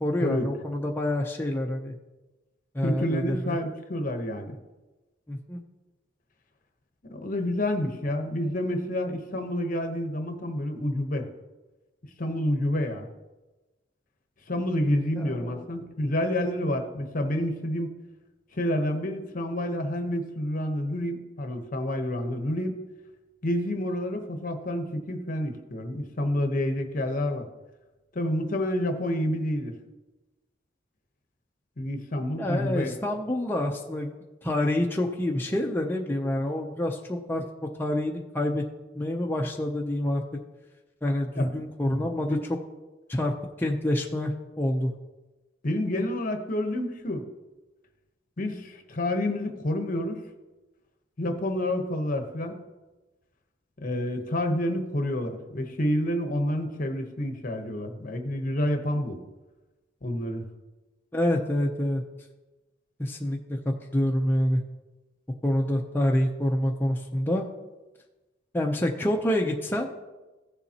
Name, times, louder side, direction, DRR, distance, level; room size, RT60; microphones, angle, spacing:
voice 1, 0.0-1.9 2.7-3.6 5.3-5.6 15.2-15.6 32.4-34.1 34.4-37.4 37.8-38.6 38.9-40.2 41.0-42.4 43.1-44.3 44.6-44.9 61.1-62.0 63.0-64.6 65.4-67.4 68.5-69.9, left 1 dB, 10° left, 0 dB, 0.6 m, -27 dB
voice 2, 2.8-4.6 7.0-11.3 12.2-13.1 14.5-17.9 18.5-22.8 23.4-27.5 28.1-29.7 31.8-33.0 41.4-42.4 45.6-47.3 48.4-50.2 51.2-52.6 53.8-59.2 60.0-60.4, left 1 dB, 50° left, 6 dB, 1.0 m, -29 dB
15.5 x 6.9 x 2.9 m, 1.1 s
head